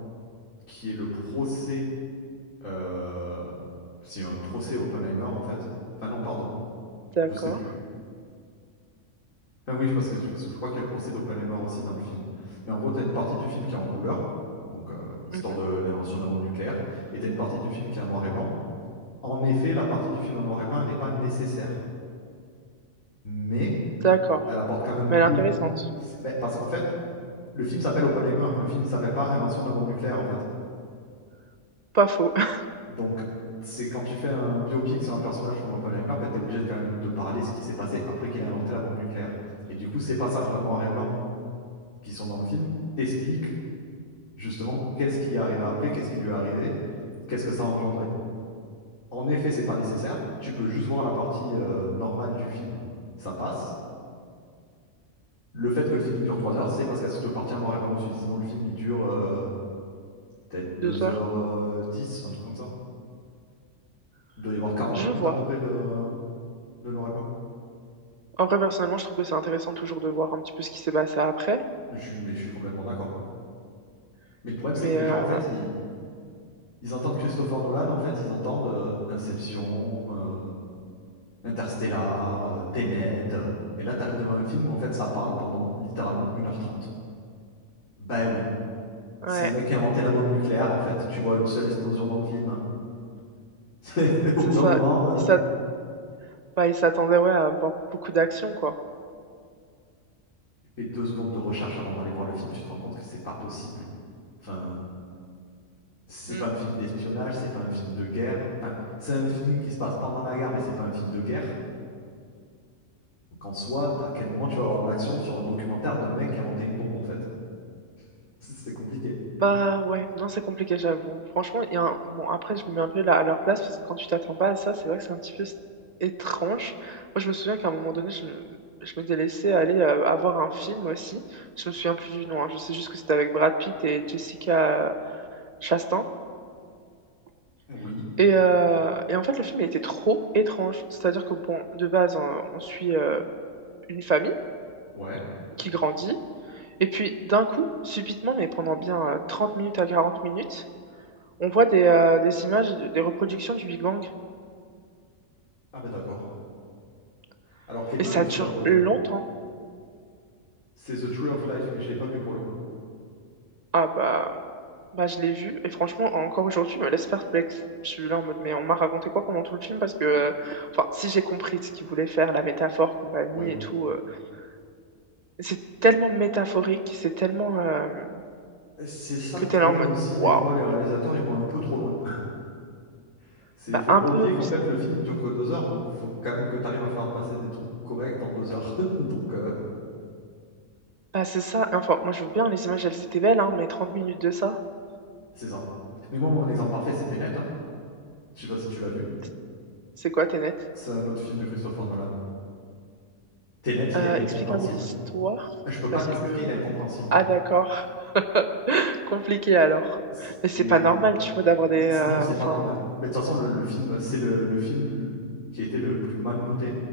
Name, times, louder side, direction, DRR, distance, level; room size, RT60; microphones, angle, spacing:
voice 1, 0.7-1.8 2.6-3.5 4.0-5.6 6.0-6.5 7.3-7.4 9.7-14.2 14.7-18.5 19.2-21.8 23.2-23.7 24.5-25.7 26.0-26.8 27.5-30.4 32.9-33.2 33.6-39.3 39.7-41.1 42.0-42.7 43.0-43.5 44.4-46.7 47.3-48.1 49.1-52.8 53.2-53.7 55.5-59.6 60.5-62.7 64.4-66.1 66.8-67.3 71.9-73.1 74.4-75.7 76.8-80.5 81.4-86.7 88.0-88.5 89.3-92.6 93.8-95.2 100.8-103.8 104.4-104.8 106.1-108.7 109.0-111.5 113.4-117.2 118.4-119.2 137.7-138.0 144.9-145.2 155.7-156.2 157.7-158.7 160.8-162.4 173.3-173.5 178.8-182.2 183.6-187.5 187.8-189.5 195.3-195.6 196.1-197.4 198.3-199.1 200.7-202.1 203.6-204.8 205.6-207.1 210.2-210.3 210.5-210.9 212.0-215.2 215.5-216.7, left 1 dB, 85° left, -7 dB, 3.3 m, -28 dB
voice 2, 7.2-7.6 15.3-15.6 24.0-24.4 25.1-25.7 31.9-32.7 60.8-61.1 65.0-65.4 68.4-71.6 74.8-75.4 89.2-89.5 94.6-94.8 95.3-95.4 96.6-97.7 98.0-98.7 106.3-106.4 119.4-125.5 126.0-128.4 128.8-134.9 135.6-136.1 138.2-143.3 143.9-144.3 145.6-146.2 146.5-150.6 151.4-154.1 158.0-159.2 163.7-164.3 164.9-167.6 167.8-174.2 175.4-175.6 175.8-178.1 179.5-179.9 180.1-180.4 183.7-184.4 191.1-194.6 200.0-200.5 203.9-204.2 204.5-205.5 206.2-206.6 207.1-212.8, right 4 dB, 45° right, 9 dB, 0.6 m, -24 dB
21.0 x 8.4 x 7.4 m, 2.2 s
omnidirectional pair, 1.4 m